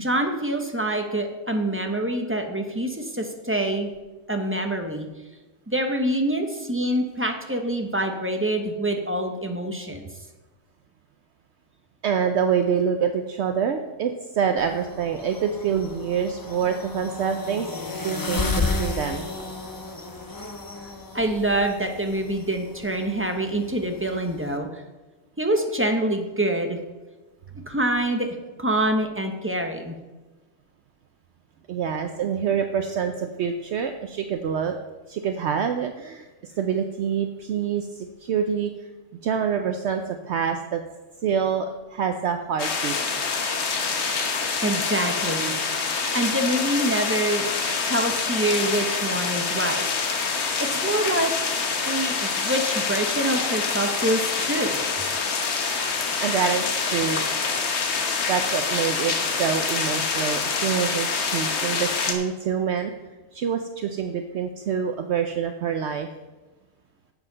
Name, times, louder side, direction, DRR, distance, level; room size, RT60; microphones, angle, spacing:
voice 1, 0.0-3.9 4.3-5.1 5.7-10.1 21.1-24.7 25.4-26.8 27.5-28.3 28.6-29.9 44.6-45.5 46.1-47.5 47.8-49.8 50.6-51.3 51.8-54.8, right 1 dB, 10° right, 4 dB, 0.8 m, -25 dB
voice 2, 12.0-17.7 18.0-19.3 31.7-34.8 35.1-36.3 36.6-38.7 39.2-40.8 41.2-43.0 56.2-57.3 58.3-59.1 59.4-62.9 63.3-66.1, right 7 dB, 65° right, 6 dB, 0.8 m, -26 dB
sound 1, 14.6-24.6, left 3 dB, 20° left, 0.6 m, -33 dB
sound 2, 42.6-62.1, left 5 dB, 60° left, 1.3 m, -26 dB
10.5 x 7.7 x 3.9 m, 1.2 s
omnidirectional pair, 1.3 m